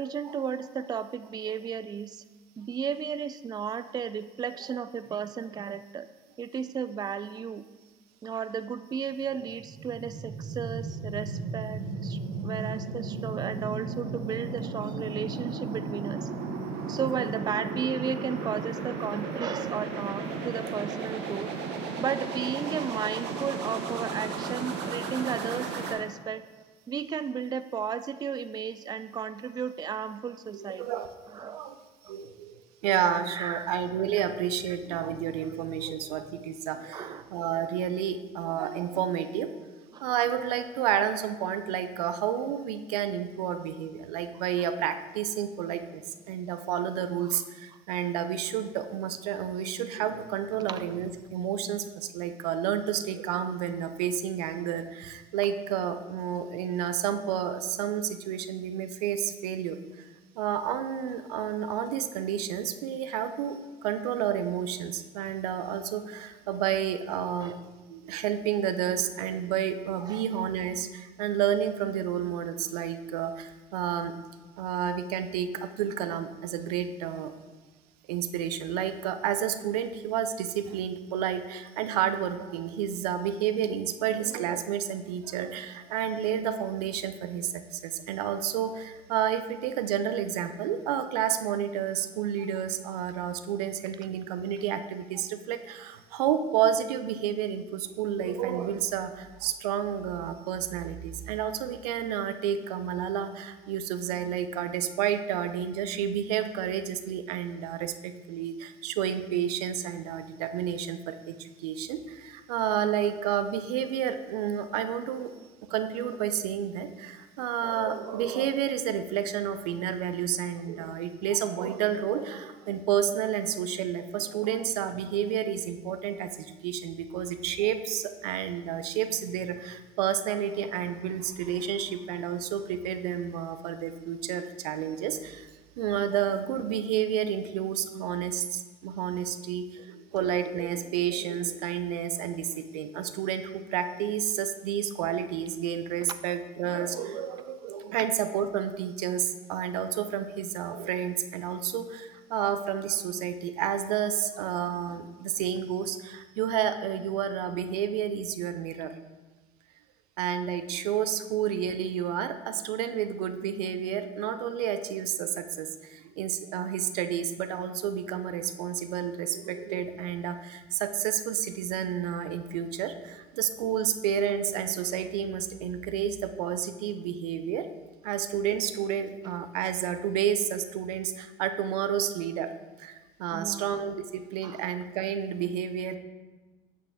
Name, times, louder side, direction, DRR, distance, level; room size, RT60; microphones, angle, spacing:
voice 1, 0.0-2.2 2.6-6.1 6.4-7.6 8.2-16.3 16.9-21.5 22.0-26.4 26.9-30.8 31.3-31.6 33.3-33.7 34.1-34.3 36.9-37.3 39.9-40.1 47.3-47.4 47.7-47.8 50.7-50.8 67.4-67.6 70.0-70.3 148.0-148.1 183.3-183.8 184.4-184.6, right 7 dB, 20° right, 13 dB, 0.3 m, -34 dB
sound 1, 9.4-25.9, right 4 dB, 65° right, 1.0 m, -35 dB
voice 2, 16.9-17.3 30.6-31.1 31.5-31.8 32.1-32.5 32.8-39.5 40.0-60.1 60.4-67.5 67.9-74.2 74.6-77.3 78.1-115.3 115.7-135.5 135.8-158.9 160.2-177.7 178.0-182.5 182.8-186.0, right 10 dB, 85° right, 10 dB, 0.5 m, -30 dB
8.4 x 6.0 x 3.4 m, 1.3 s
hypercardioid pair, 70°, 19 cm